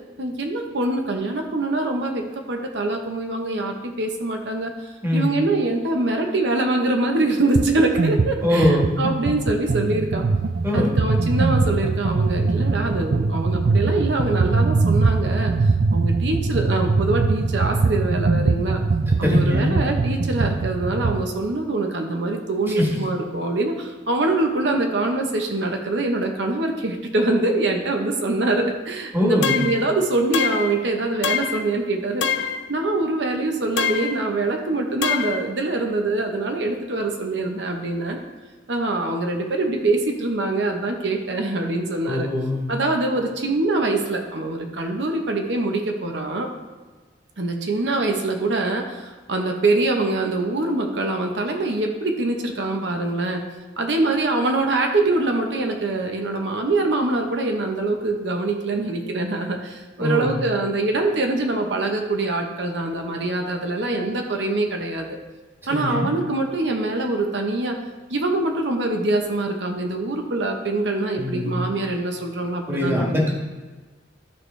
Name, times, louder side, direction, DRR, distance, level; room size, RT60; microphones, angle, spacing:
voice 1, 0.2-4.7 5.1-10.2 10.7-15.5 15.9-18.8 19.2-32.3 32.7-38.2 38.7-42.3 42.7-46.5 47.4-53.4 53.8-65.2 65.7-67.8 68.1-73.3, right 2 dB, 75° right, 3 dB, 0.9 m, -24 dB
voice 2, 5.0-5.4 8.4-8.9 10.6-11.0 19.2-19.8 22.8-23.0 29.1-29.6 42.0-42.7 60.0-60.4 65.7-66.1 71.2-71.6 72.7-73.3, left 1 dB, 15° right, -2 dB, 1.4 m, -22 dB
sound 1, 7.6-7.7 8.0-21.3, right 3 dB, 55° right, 0.4 m, -22 dB
sound 2, 29.4-29.9 30.3-30.8 31.2-31.7 32.2-32.7 33.8-34.2 35.0-35.5, left 7 dB, 90° left, 0.5 m, -25 dB
13.5 x 4.7 x 3.3 m, 1.3 s
head